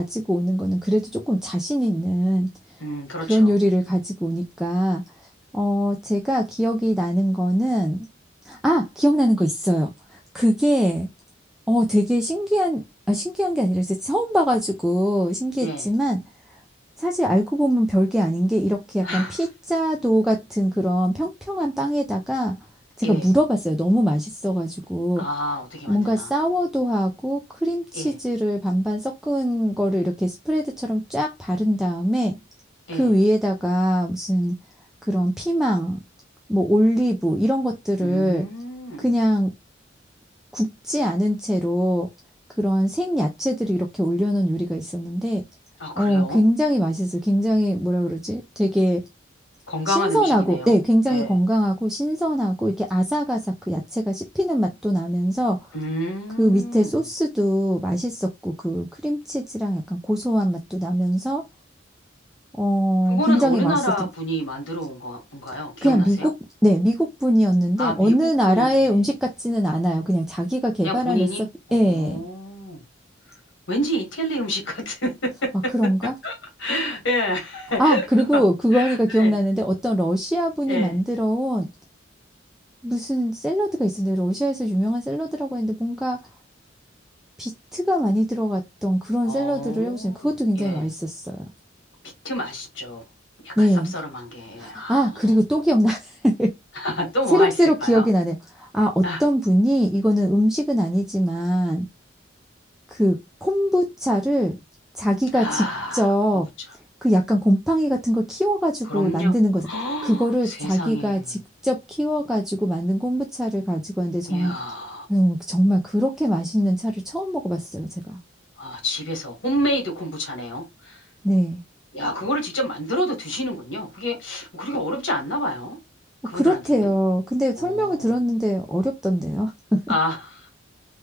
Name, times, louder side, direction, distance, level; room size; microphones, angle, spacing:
voice 1, 0.0-2.5 3.2-5.0 5.5-8.1 8.5-11.1 11.7-16.2 17.0-22.6 23.0-25.2 25.9-32.4 32.9-34.6 35.1-36.0 36.5-38.5 39.0-39.5 40.5-42.1 42.6-45.4 46.0-49.0 49.9-55.7 56.4-61.4 62.6-63.8 65.8-66.3 66.6-71.3 71.7-72.2 75.7-76.1 77.8-81.7 82.8-86.2 87.4-91.5 93.6-93.9 94.6-96.5 97.3-101.9 102.9-104.6 104.9-105.6 105.9-106.5 107.0-109.7 110.0-114.5 115.1-118.2 121.2-121.6 126.3-129.8, equal, ahead, 0.3 m, -22 dB
voice 2, 2.8-3.5 15.6-15.9 19.0-19.4 23.0-23.3 25.2-26.3 27.9-28.2 32.9-33.1 38.0-39.1 45.8-46.4 49.7-50.7 51.1-51.3 55.7-57.0 63.1-66.3 67.8-69.1 70.8-72.8 73.7-75.7 76.2-78.0 78.3-78.4 78.7-79.3 80.7-81.0 89.2-90.3 90.6-90.9 92.2-93.0 93.4-95.3 96.7-97.5 97.8-98.1 99.0-99.2 105.3-106.4 108.9-109.3 109.6-111.4 114.3-115.1 118.6-121.0 121.9-125.8 126.2-126.9 127.6-128.2 129.9-130.5, equal, 75° left, 1.7 m, -28 dB
3.3 x 2.2 x 3.0 m
head